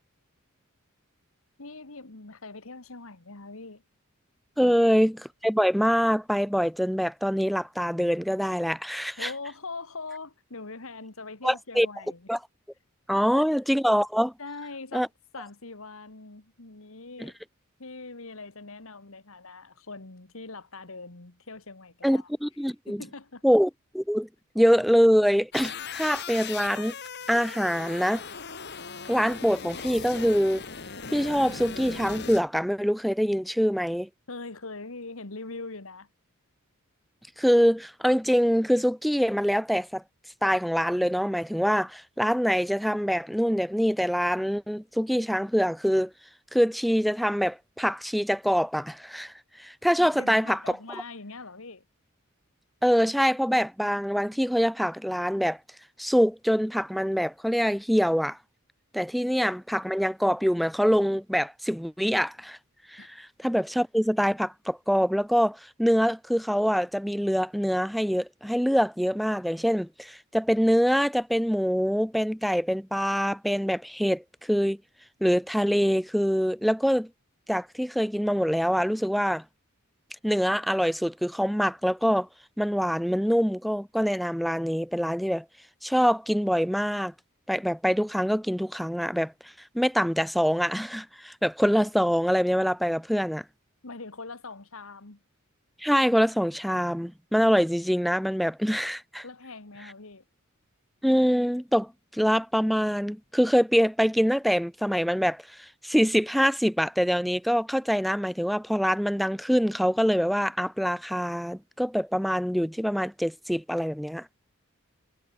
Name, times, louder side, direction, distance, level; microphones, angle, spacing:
voice 1, 1.6-3.8 4.6-4.8 9.2-12.3 13.1-13.5 14.4-15.1 15.3-17.3 17.8-22.3 22.9-23.4 34.3-36.1 50.0-51.8 63.0-63.1 93.8-95.2 99.2-100.2, left 3 dB, 70° left, 1.9 m, -42 dB
voice 2, 4.6-9.3 11.4-11.9 12.3-12.4 13.1-14.3 14.9-15.1 17.2-17.3 22.0-23.0 23.4-24.3 24.5-26.9 27.3-28.2 29.1-30.6 31.1-34.1 37.4-40.0 40.4-46.1 46.5-50.6 52.8-55.6 56.0-58.4 58.9-62.6 62.9-74.8 75.2-77.1 77.5-79.4 80.2-82.3 82.6-85.4 85.8-87.1 87.5-93.4 95.8-99.2 101.0-114.3, equal, ahead, 0.5 m, -25 dB
sound 1, 25.5-32.4, left 6 dB, 50° left, 2.3 m, -38 dB
head